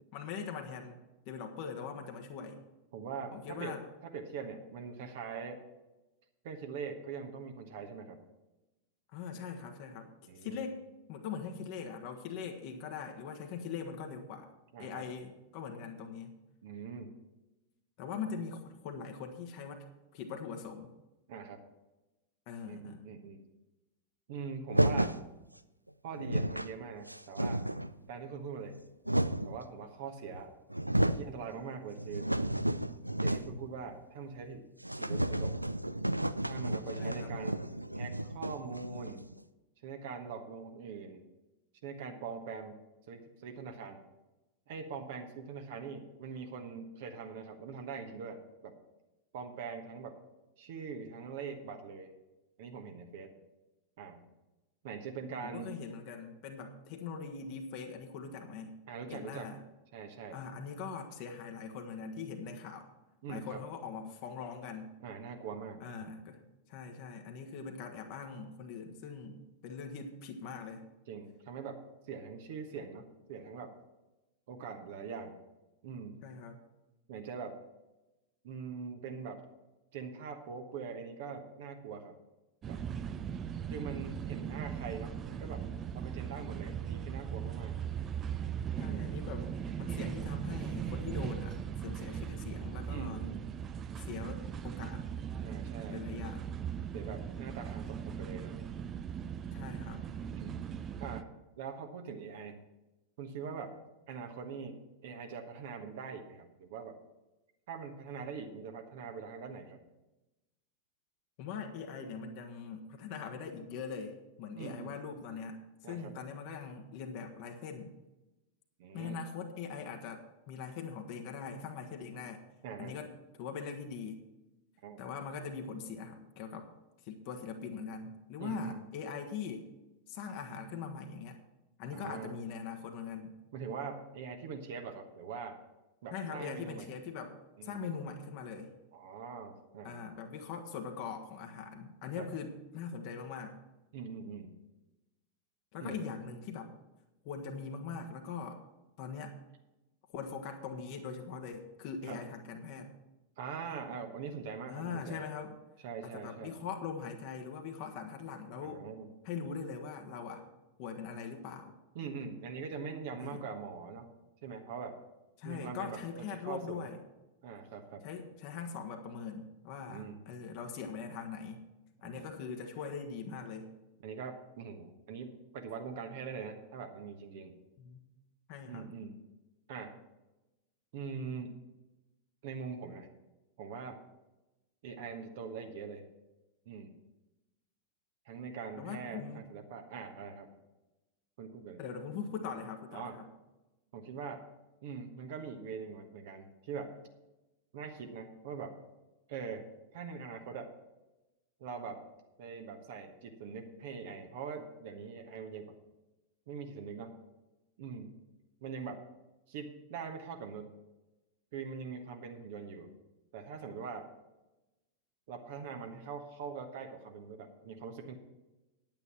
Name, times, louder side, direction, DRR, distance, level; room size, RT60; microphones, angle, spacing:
voice 1, 0.1-1.0 1.3-2.6 3.3-3.8 9.1-10.1 10.3-10.8 11.1-14.5 14.8-16.3 18.0-19.9 20.1-20.9 22.5-23.0 37.0-37.4 55.4-58.8 59.1-59.6 60.3-62.9 63.3-64.9 65.8-66.4 66.7-70.8 76.2-76.6 88.8-89.5 89.8-93.3 94.0-95.0 95.9-96.5 99.5-100.0 111.4-117.9 118.9-122.4 122.8-123.1 123.3-124.2 125.0-126.7 127.0-129.7 130.1-131.4 131.8-133.4 136.1-137.4 137.6-138.7 139.8-143.6 145.7-146.7 147.2-148.6 149.0-149.4 150.1-152.9 154.7-155.6 156.0-158.8 159.2-160.4 160.8-161.8 163.2-163.4 165.4-167.0 168.0-171.6 172.0-173.7 177.8-178.0 178.5-178.9 188.8-189.4 191.8-193.3, left 6 dB, 45° left, 4 dB, 1.2 m, -42 dB
voice 2, 2.9-5.6 6.4-8.2 10.3-10.6 14.7-15.0 16.6-17.1 21.3-21.6 22.6-23.4 24.3-25.1 26.0-27.6 28.1-28.7 29.4-30.5 31.1-32.3 33.2-34.6 35.0-35.6 36.5-37.6 37.9-39.3 39.8-41.2 41.8-42.7 43.1-44.0 44.7-48.7 49.3-50.2 50.6-52.1 52.6-53.3 54.0-54.2 54.8-55.8 58.9-59.5 59.9-60.4 63.2-63.6 65.0-66.2 71.1-71.8 72.1-73.7 74.5-75.3 75.8-76.2 77.1-77.6 78.4-79.4 79.9-82.2 82.7-82.8 83.7-85.6 85.9-87.7 88.8-89.1 92.9-93.5 95.4-96.0 96.9-98.5 100.3-100.6 101.0-102.6 103.2-103.7 104.1-106.9 107.7-109.8 114.6-115.0 115.8-116.1 118.8-119.2 122.6-123.0 124.8-125.1 128.4-128.8 131.9-132.3 133.5-135.6 136.0-136.9 137.6-137.9 138.9-140.0 142.2-142.3 143.9-144.5 145.8-146.0 152.0-152.2 153.4-155.2 155.8-156.5 158.6-159.1 161.9-164.1 164.4-165.0 165.4-166.0 166.4-166.9 167.4-168.0 169.9-170.1 172.0-172.3 174.0-177.5 178.7-179.2 179.7-179.9 180.9-181.6 182.4-183.1 183.6-184.0 184.8-186.0 186.7-186.9 188.2-190.5 191.4-191.8 192.9-193.2 193.9-194.4 194.8-196.9 197.7-198.8 199.3-199.7 199.9-200.7 201.6-202.0 202.4-205.7 206.5-207.2 207.8-208.2 208.6-209.0 209.5-210.7 211.5-212.9 213.3-214.1 215.3-218.1, right 6 dB, 55° right, 5 dB, 1.2 m, -43 dB
sound 1, 24.7-25.2 25.9-26.0 26.1-26.7 27.1-27.9 28.6-29.6 30.3-30.4 30.7-31.3 31.7-33.7 33.9-34.0 34.3-34.4 34.8-39.3, right 1 dB, 85° right, 0.4 m, -32 dB
sound 2, 82.6-101.2, right 8 dB, 25° right, 0.5 m, -39 dB
9.4 x 9.0 x 5.9 m, 1.0 s
figure-of-eight pair, 90°, 0 cm